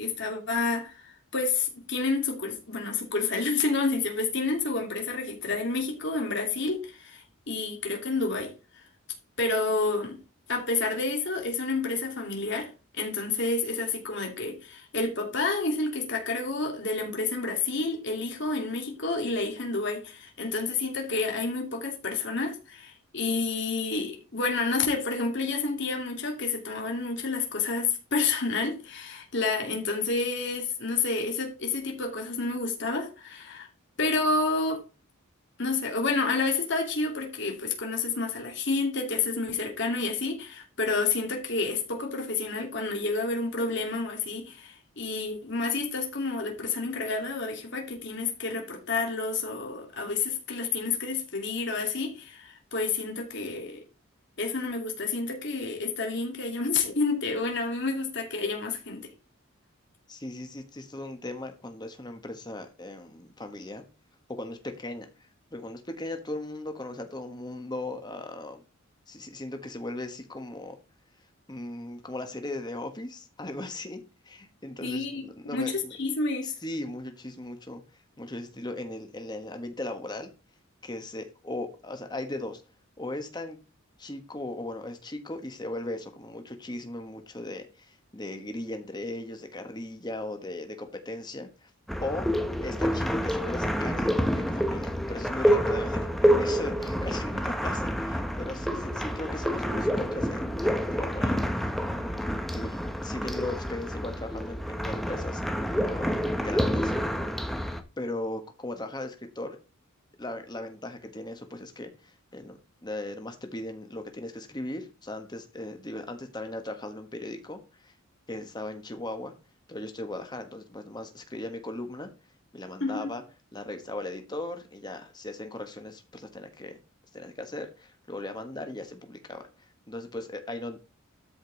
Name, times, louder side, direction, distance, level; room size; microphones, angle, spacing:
voice 1, 0.0-8.5 9.4-10.2 10.5-33.7 34.0-34.8 35.6-53.8 54.4-59.1 74.8-76.5 122.8-123.1, left 3 dB, 55° left, 2.8 m, -29 dB
voice 2, 60.1-63.8 64.3-65.1 65.5-68.6 69.1-70.7 71.5-75.9 76.4-80.3 80.8-82.6 83.0-83.6 84.0-91.7 92.0-92.3 92.6-105.4 105.8-106.9 108.0-109.6 110.2-117.9 118.3-119.3 119.7-122.1 122.5-123.2 123.5-126.8 127.1-130.8, left 1 dB, 20° left, 1.4 m, -38 dB
sound 1, 91.9-107.8, equal, ahead, 0.9 m, -28 dB
13.0 x 5.3 x 4.0 m
head